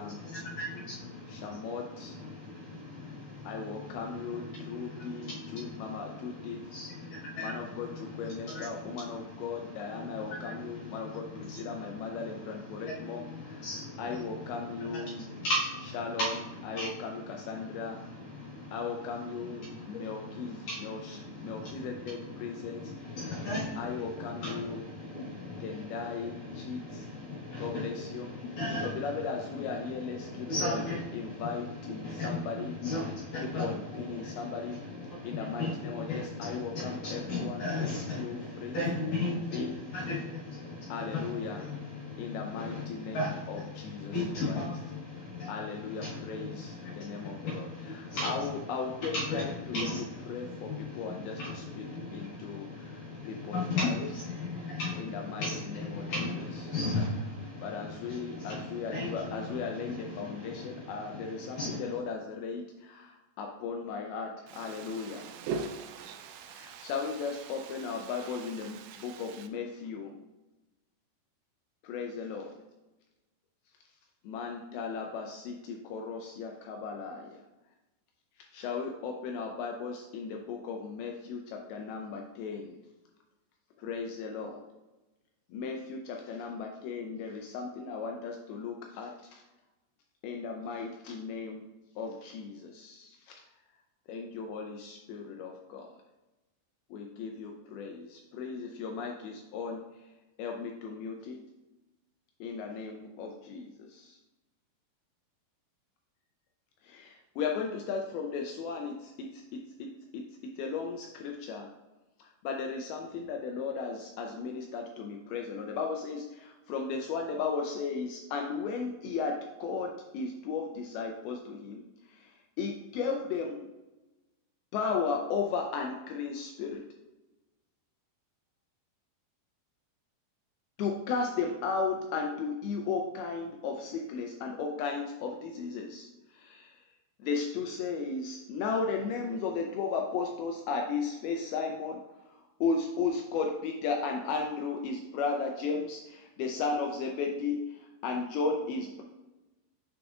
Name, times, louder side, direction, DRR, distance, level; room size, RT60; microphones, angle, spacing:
voice 1, 0.0-62.0, left 2 dB, 65° left, -7 dB, 2.3 m, -37 dB
voice 2, 1.3-2.1 3.4-6.7 7.4-13.7 14.0-15.3 16.0-16.3 16.7-18.0 18.7-21.0 21.4-22.9 23.8-24.8 25.6-27.1 27.6-28.3 28.8-30.8 31.1-32.8 33.4-34.8 35.2-38.8 39.5-39.8 40.9-41.6 42.2-44.1 44.4-44.6 45.5-49.5 50.3-51.9 52.1-53.9 55.0-55.5 55.7-56.1 57.6-65.3 66.5-70.2 71.8-72.6 74.3-77.4 78.4-82.8 83.8-84.7 85.5-89.4 90.2-91.6 92.0-93.4 94.1-96.0 96.9-99.9 100.4-101.4 102.4-104.2 106.8-111.7 112.2-123.7 124.7-126.8 130.8-136.9 137.2-142.0 142.3-149.0, left 5 dB, 90° left, 2 dB, 2.1 m, -36 dB
voice 3, 64.5-69.5, right 5 dB, 85° right, 7 dB, 2.9 m, -42 dB
7.1 x 6.1 x 2.4 m, 1.1 s
omnidirectional pair, 5.0 m